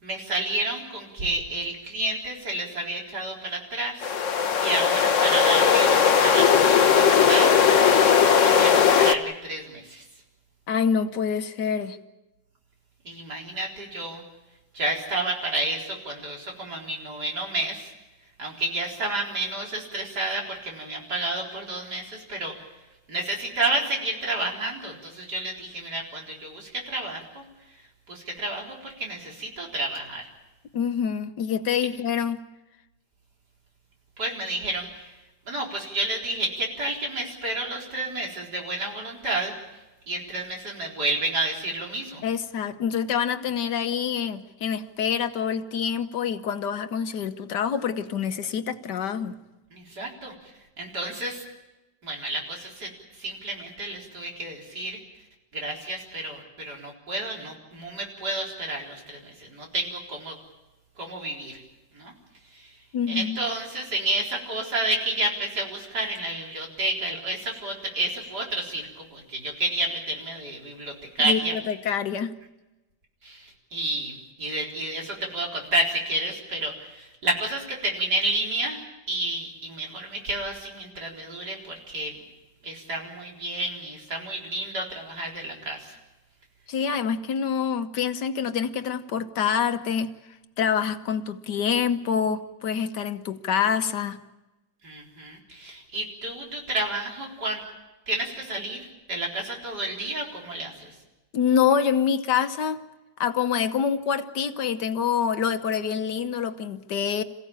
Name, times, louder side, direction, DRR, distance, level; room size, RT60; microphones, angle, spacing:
voice 1, 0.0-4.1 4.6-5.9 6.2-7.6 8.4-10.0 13.0-14.2 14.7-17.9 18.4-22.5 23.1-27.4 28.1-30.3 34.2-35.1 35.5-39.5 40.1-42.2 49.7-50.3 50.8-51.4 52.0-55.0 55.5-60.4 61.0-61.6 61.9-62.1 62.5-62.7 63.1-71.5 73.2-78.8 79.1-82.1 82.6-86.0 94.8-97.6 98.1-100.9, right 1 dB, 65° right, -1 dB, 4.7 m, -30 dB
sound 1, 4.0-9.1, left 7 dB, 50° left, 1.2 m, -18 dB
voice 2, 10.7-12.0 30.7-32.4 42.2-49.4 62.9-63.4 71.2-72.3 86.7-90.1 90.6-94.2 101.3-102.8 103.2-107.2, left 7 dB, 70° left, 9 dB, 1.5 m, -26 dB
27.0 x 16.0 x 8.9 m, 1.1 s
omnidirectional pair, 1.9 m